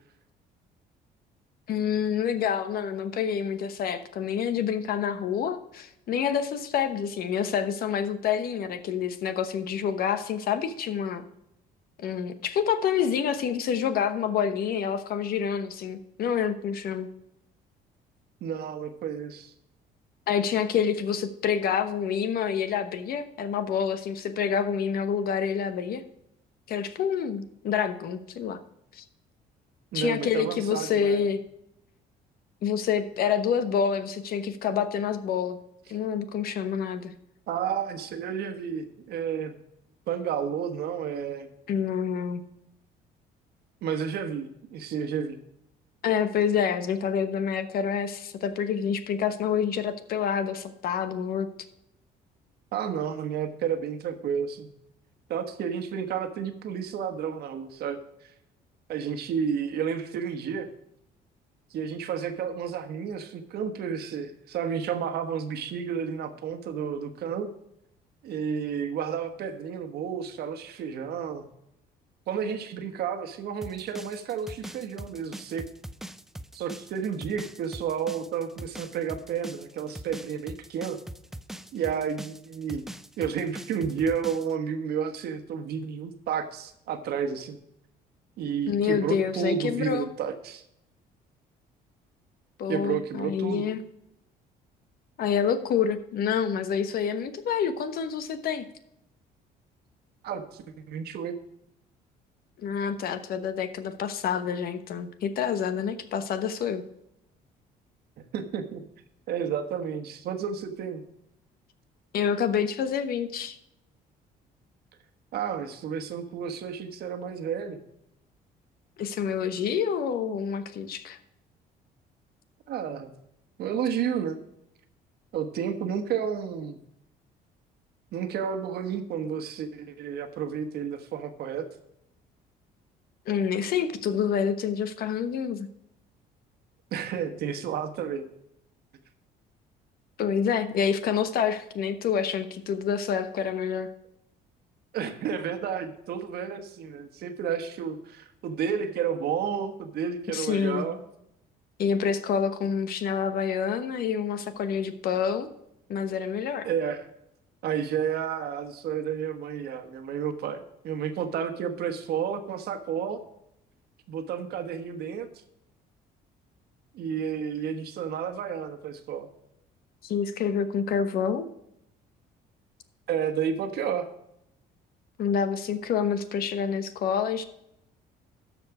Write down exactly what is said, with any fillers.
Hum, legal. Não, eu não peguei muito essa época, nem é de brincar na rua, nem é dessas febres, assim. Minhas febres são mais no telinha, era aquele esse negocinho de jogar, assim, sabe? Que tinha uma, um, tipo um tatamezinho, assim, que você jogava uma bolinha e ela ficava girando, assim. Não lembro como chama. Não, não conheço. Aí tinha aquele que você pregava um imã e ele abria, era uma bola, assim, você pregava um imã em algum lugar e ele abria, que era tipo um dragão, sei lá. Tinha Não, muito aquele que avançado demais. você Você era duas bolas e você tinha que ficar batendo as bolas. Eu não lembro como chama nada. Ah, isso aí eu já vi. É, Bangalô, não, é. Não. Mas eu já vi. Isso aí eu já vi. É, pois é, as brincadeiras da minha época eram essas. Até porque se a gente brincasse na rua, a gente era atropelado, assaltado, morto. Ah, não, na minha época era bem tranquilo, assim. Tanto que a gente brincava até de polícia e ladrão na rua, sabe? A gente. Eu lembro que teve um dia que a gente fazia aquelas, umas arminhas com cano P V C, sabe? A gente amarrava umas bexigas ali na ponta do, do cano e guardava pedrinha no bolso, caroço de feijão. Quando a gente brincava, assim, normalmente era mais caroço de feijão mesmo, seco. Só que teve um dia que o pessoal tava começando a pegar pedra, aquelas pedrinhas bem pequenas. E aí eu lembro que um dia um amigo meu acertou o vidro de um táxi atrás, assim, e Meu quebrou Deus, aí todo o vidro do quebrou. táxi. Quebrou, Pô, quebrou aí tudo. é, aí é loucura. Não, mas aí isso aí é muito velho. Quantos anos você tem? Ah, vinte e oito. Ah, tá, tu é da década passada já, então. Retrasada, né? Que passada sou eu. É, exatamente. Quantos anos você tem? Eu acabei de fazer vinte. Ah, mas conversando com você, eu achei que você era mais velho. Esse é um elogio ou uma crítica? Ah, um elogio, né? O tempo nunca é um, nunca é algo ruim quando você aproveita ele da forma correta. Hum, nem sempre tudo velho tende a ficar ranzinza. É, tem esse lado também. Pois é, e aí fica nostálgico, que nem tu, achando que tudo da sua época era melhor. É verdade, todo velho é assim, né? Sempre acha que o, o dele que era o bom, o dele que era o Sim, legal. ia pra escola com um chinela havaiana e uma sacolinha de pão, mas era melhor. É, aí já é a, a história da minha mãe, já, minha mãe e meu pai. Minha mãe contava que ia pra escola com a sacola, que botava um caderninho dentro e ia de sandália havaiana pra escola. Que escreveu com carvão, É, daí pra pior. andava cinco quilômetros para chegar na escola,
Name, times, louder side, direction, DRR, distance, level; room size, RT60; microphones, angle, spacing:
voice 1, 1.7-11.2 12.0-17.1 20.3-26.0 26.7-28.6 28.9-29.0 29.9-31.4 32.6-35.6 35.9-37.1 41.7-42.4 46.0-51.5 88.7-90.1 92.6-93.8 95.2-98.7 102.6-106.8 112.1-113.6 119.0-121.2 133.3-135.7 140.2-143.9 150.3-150.9 151.8-155.5 155.9-156.7 170.0-171.5 175.2-177.4, left 7 dB, 65° left, 11 dB, 1.1 m, -27 dB
voice 2, 18.4-19.5 29.9-31.3 37.5-39.6 40.1-41.5 43.8-45.4 52.7-54.7 55.3-58.0 58.9-60.7 61.7-67.5 68.2-71.4 72.3-75.6 76.5-81.0 81.7-82.8 83.2-87.6 88.4-90.6 92.7-93.6 100.2-101.3 108.3-108.8 109.3-111.0 115.3-117.8 122.7-123.1 123.6-124.4 125.3-126.8 128.1-131.7 136.9-138.3 144.9-151.0 156.6-157.1 157.6-163.2 164.1-165.3 166.9-169.3 173.1-174.1, right 7 dB, 70° right, 7 dB, 1.3 m, -31 dB
sound 1, 73.6-84.5, right 1 dB, ahead, 0.4 m, -41 dB
13.0 x 5.2 x 4.8 m, 0.80 s
cardioid pair, 110°, 17 cm